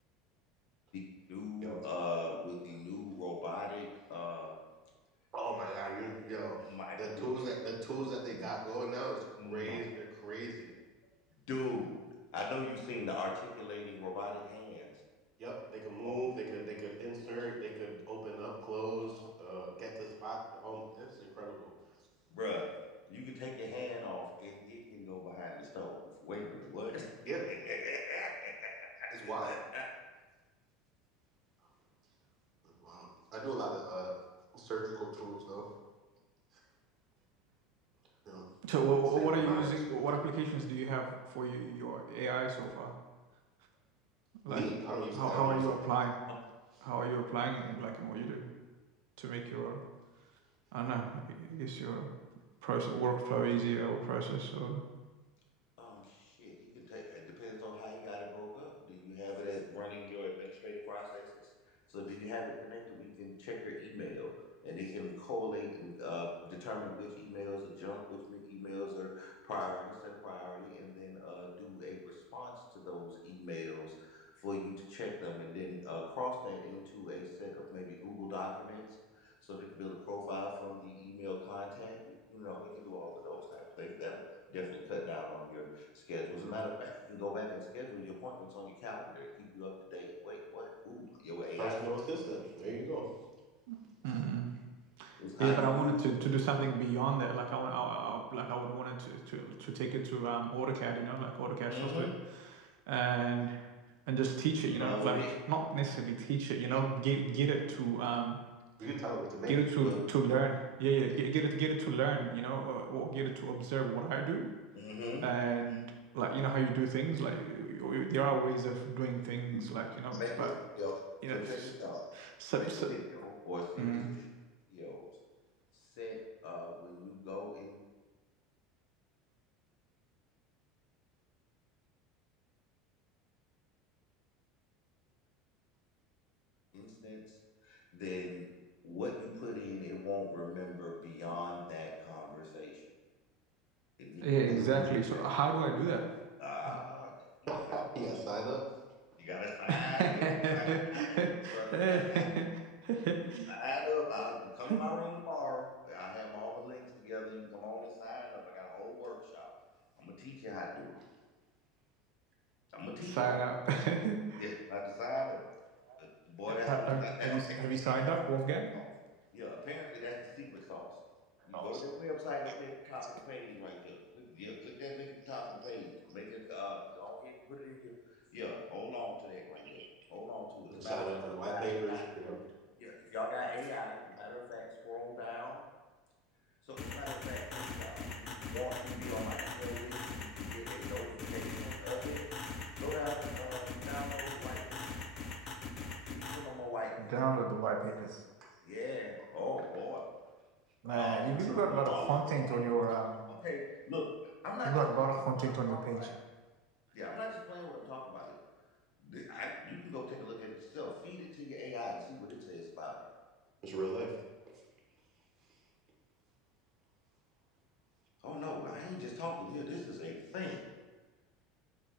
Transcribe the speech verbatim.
The new, Yo. uh, with the new robotic, uh, Oh my god, you yo, my the tools that the tools that they got going now is crazy. They're crazy. Dude, I know you've seen the articulating robotic hands. Yep, they can move. They could they could insert. They could open up, close, uh, get the spot. Oh, that's incredible. Bruh, you can take your hand off and it can go behind the stove. Wait, what? Yep. It's wild. Wow. I do a lot of uh, surgical tools though. You know, So what, what are you using? What applications do you have for you, your A I so far? Like, Me, how, how, how are you applying? How are you applying it, like in what you do to make your, I don't know, I guess your process workflow easier or process or? Um, shit, you can take. It depends on how you got it broke up. Do you have it as running your administrative processes? So do you have it connected? We can check your email, and it can collate and uh, determine which emails are junk, which emails are priority, set priority, and then uh, do a response to those emails for you to check them, and then uh, cross that into a set of maybe Google documents, so they can build a profile from the email contact. You know, we can do all of those type of things. That definitely cut down on your schedule. As a matter of fact, you can go back and schedule your appointments on your calendar, keep you up to date. Wait, what? Ooh, your A I personal assistant. There you go. Mm-hmm. Yeah, but I wanted to, to do something beyond that. Like I, I, I like I would wanted to, to, to take it to um, AutoCAD, you know, like AutoCAD mm-hmm. software, and and just teach it, you know, like yeah. not necessarily teach it, you know, get get it to um, you can tell it to get it to, to learn. Yeah, yeah, get, get it get it to learn, you know, or, or get it to observe what I do, mm-hmm. and like you know how you do things. Like there are ways of doing things, like you know, Maybe, but yo, you know, so, so, or mm-hmm. yo, set uh when you go in. Instance, then what you put in, it won't remember beyond that conversation. Yeah, exactly. So how do I do that? Uh, you gotta sign up. You gotta sign up. Sign up. I'll come to my room tomorrow. I have all the links together. You can come on and sign up. I got a whole workshop. I'm gonna teach you how to do it. I'm gonna teach sign you. Up. Yeah, I decided. Boy, that's have, have, have, you, have you signed up, Wolfgang? Yeah, apparently that's the secret sauce. You go to the website, click the top of the page right there. Yeah, click that link at the top of the page. Make it, uh, go ahead, put it in here. Yeah, hold on to that right there. Hold on to it. Sign up for the white papers. Yeah, if y'all got A I, matter of fact, scroll down. So, matter of fact, uh, want to be on my page, get a notification of it. Go down and uh, download the white papers. Download the white papers. Yeah. Oh boy. Man, you've got a lot of content on your. Um, okay. Look, I'm not. You've got a lot of content on your page. Yeah, I'm not just playing with it. Talk about it. I, you can go take a look at it yourself. Feed it to your A I and see what it says about it. It's real life. Oh no, I ain't just talking here. This is a thing.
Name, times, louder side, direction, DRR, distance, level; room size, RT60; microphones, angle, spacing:
voice 1, 1.3-4.6 6.7-7.3 8.3-8.4 9.4-9.8 11.5-12.1 12.3-14.9 16.0-16.3 17.2-17.5 19.0-19.1 22.3-22.7 23.1-29.8 55.8-61.2 61.7-64.3 64.6-78.8 79.2-84.2 84.5-91.7 94.1-94.2 95.2-96.2 101.7-102.1 104.7-105.3 109.8-110.0 114.7-115.3 119.5-119.6 120.2-120.9 121.3-122.1 122.5-124.3 124.7-125.1 125.9-126.2 126.4-127.8 136.7-138.4 138.8-142.8 144.0-144.6 145.1-145.2 146.4-147.3 149.2-150.2 150.5-150.6 151.1-151.2 151.5-152.2 153.2-159.5 160.0-161.0 162.7-163.4 164.4-165.4 166.0-167.4 168.7-168.9 169.3-171.0 171.5-179.8 180.1-181.0 181.4-182.0 182.8-185.6 186.6-194.8 196.0-197.1 198.6-200.1 200.8-202.0 202.4-202.5 203.4-204.8 205.1-205.2 205.6-206.1 206.9-208.4 209.0-213.0 218.2-220.6, left 2 dB, 65° left, 0 dB, 1.4 m, -42 dB
voice 2, 5.3-10.7 15.4-21.7 27.2-27.4 29.2-29.6 32.6-34.1 34.5-35.7 36.5-36.6 38.2-38.4 39.2-39.7 44.5-45.7 86.2-86.5 91.6-93.1 108.8-109.5 144.4-145.0 147.5-148.6 149.9-150.2 171.4-171.5 180.7-182.4 198.4-198.6 201.3-202.2 213.6-214.2, right 2 dB, 35° right, -1 dB, 1.2 m, -40 dB
voice 3, 38.6-42.9 44.4-44.6 45.1-46.2 46.8-48.4 49.2-49.8 50.7-52.1 52.6-54.8 93.7-93.8 94.0-94.5 95.0-102.1 102.5-103.7 104.1-105.2 105.5-108.4 109.5-114.5 115.2-115.8 116.1-120.5 121.2-121.7 122.1-122.9 123.8-124.1 144.2-146.0 146.6-146.8 149.7-152.5 152.8-153.5 154.6-154.8 163.1-164.4 165.9-166.0 166.7-168.7 171.5-171.8 179.8-179.9 197.0-198.2 200.8-203.2 204.6-206.0, right 6 dB, 75° right, 4 dB, 0.6 m, -33 dB
sound 1, 186.8-196.4, left 4 dB, 35° left, 0.7 m, -41 dB
5.1 x 3.7 x 5.5 m, 1.2 s
cardioid pair, 160°, 0 cm